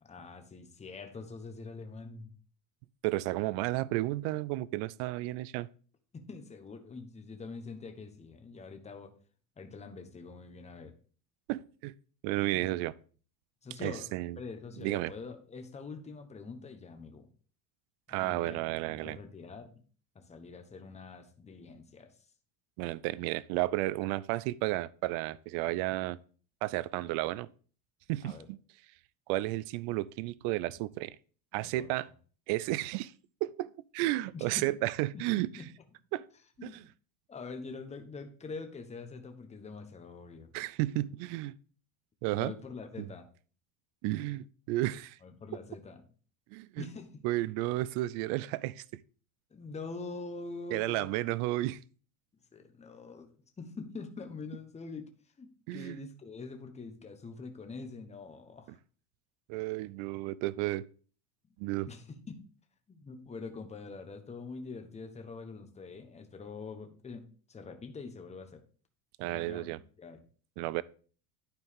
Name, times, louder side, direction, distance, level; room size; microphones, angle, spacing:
voice 1, 0.0-2.3 6.1-9.1 9.6-10.9 12.5-12.7 13.6-17.3 18.1-19.7 20.1-22.1 28.2-28.5 31.5-31.9 34.3-34.7 35.1-35.7 36.6-36.8 37.3-40.5 42.3-43.3 45.2-46.0 46.8-47.2 49.5-51.1 52.5-53.3 53.6-55.1 55.4-58.8 61.8-62.4 62.9-68.6 69.2-69.7 70.0-70.2, left 4 dB, 15° left, 1.1 m, -45 dB
voice 2, 3.0-5.7 11.5-11.9 12.2-12.9 13.8-14.4 14.8-15.1 18.1-19.2 22.8-26.2 26.6-27.5 28.1-28.6 29.3-31.2 31.5-32.1 32.5-33.1 33.4-35.5 36.1-36.2 36.6-36.8 40.5-41.5 42.2-42.5 43.0-43.1 44.0-45.2 46.5-46.8 47.2-48.8 50.7-51.8 55.7-56.0 59.5-60.8 61.6-61.9 69.2-69.8 70.6-70.8, right 17 dB, 70° right, 0.5 m, -32 dB
11.5 x 4.5 x 3.5 m
supercardioid pair, 120°, 39 cm